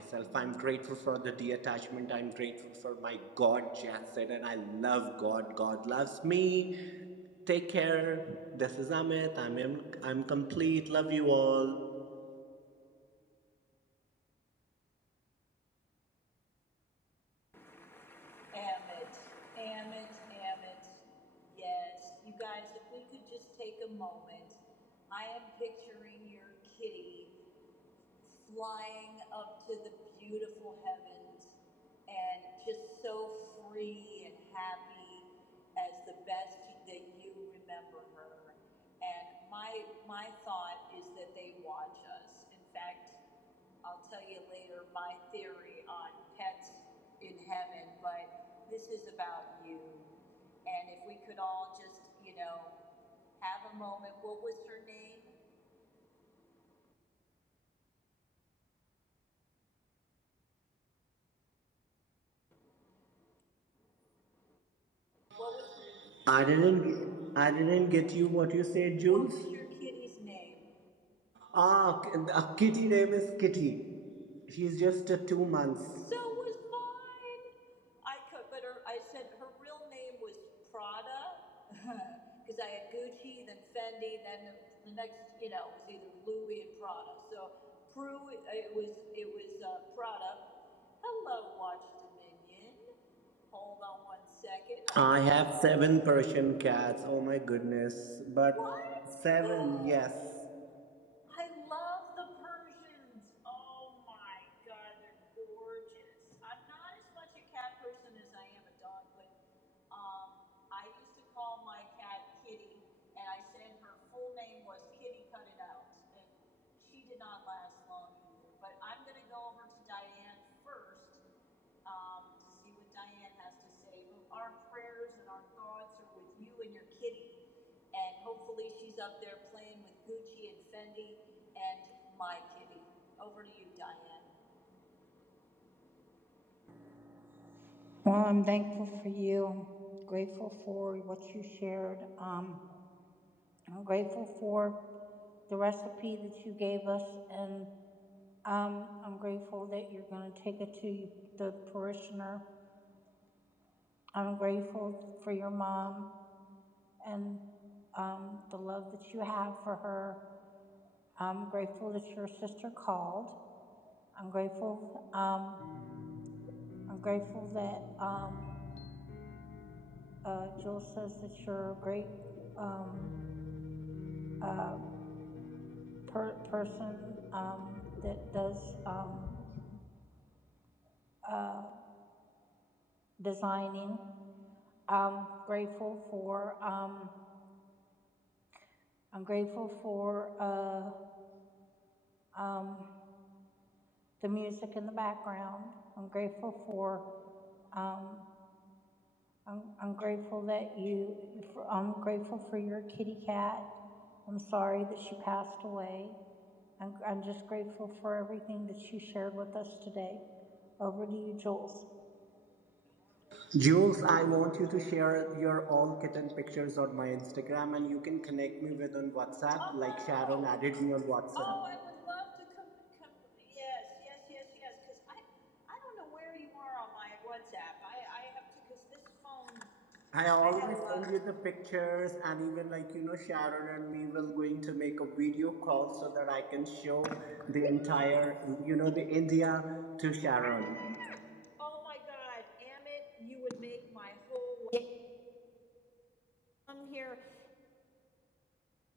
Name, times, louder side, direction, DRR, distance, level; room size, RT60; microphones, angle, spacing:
voice 1, 0.0-7.0 7.5-11.8 65.3-65.7 66.1-67.0 67.4-69.3 71.4-73.8 74.5-75.9 94.9-98.6 99.2-100.1 213.3-221.3 230.1-231.2 231.4-237.1 237.5-239.7 240.0-240.7, right 5 dB, 85° right, 11 dB, 0.5 m, -31 dB
voice 2, 17.5-56.9 62.5-63.3 64.3-64.6 65.1-66.1 67.0-67.1 69.0-70.9 76.0-95.7 98.5-100.0 101.2-137.0 213.0-213.4 219.6-220.6 221.3-231.2 235.7-235.8 237.0-238.4 238.8-239.0 240.4-241.2 241.6-244.8 246.7-247.5, equal, 10° left, 5 dB, 1.0 m, -47 dB
voice 3, 136.7-139.7 140.1-142.8 143.6-144.7 145.5-147.7 148.4-151.1 151.4-152.4 154.1-154.9 155.2-156.0 157.0-157.4 157.9-160.2 160.7-160.8 161.2-163.3 163.9-165.6 166.9-168.5 170.2-172.1 172.6-173.1 174.4-174.9 176.1-179.3 181.2-181.8 183.2-184.0 184.9-187.1 188.5-188.6 189.1-191.0 192.3-192.9 194.2-197.0 197.7-198.2 199.5-203.6 204.3-206.1 206.8-210.2 210.8-211.8 213.3-213.4, equal, 10° right, 8 dB, 0.8 m, -38 dB
MS-Baro norm, 165.6-179.8, left 4 dB, 85° left, 0.5 m, -47 dB
13.5 x 8.4 x 8.8 m, 2.6 s
wide cardioid pair, 65°, 19 cm